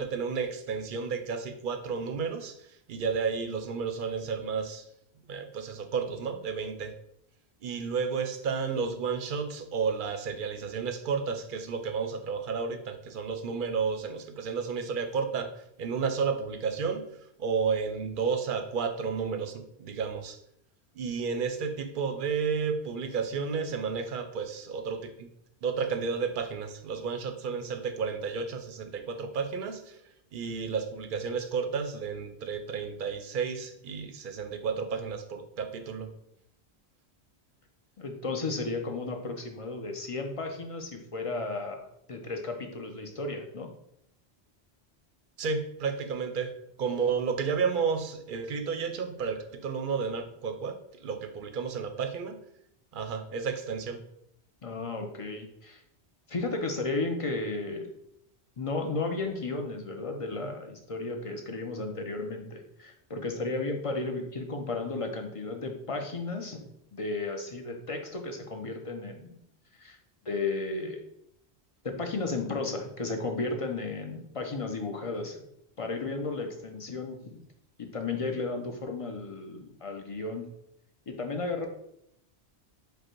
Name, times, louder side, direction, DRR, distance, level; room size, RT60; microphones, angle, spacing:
voice 1, 0.0-4.8 5.3-6.9 7.6-15.5 15.8-17.0 17.4-20.4 20.9-25.3 25.6-30.0 30.3-36.1 45.4-46.5 46.8-52.4 52.9-54.0 60.4-60.5, right 5 dB, 60° right, 6 dB, 0.6 m, -32 dB
voice 2, 38.0-41.8 42.1-43.7 54.6-55.8 56.3-57.9 58.6-66.7 66.9-69.3 69.8-70.0 70.2-71.0 71.8-75.4 75.8-77.4 77.8-80.5 81.1-81.7, left 3 dB, 45° left, 3 dB, 0.5 m, -34 dB
5.1 x 2.1 x 4.4 m, 0.75 s
omnidirectional pair, 1.1 m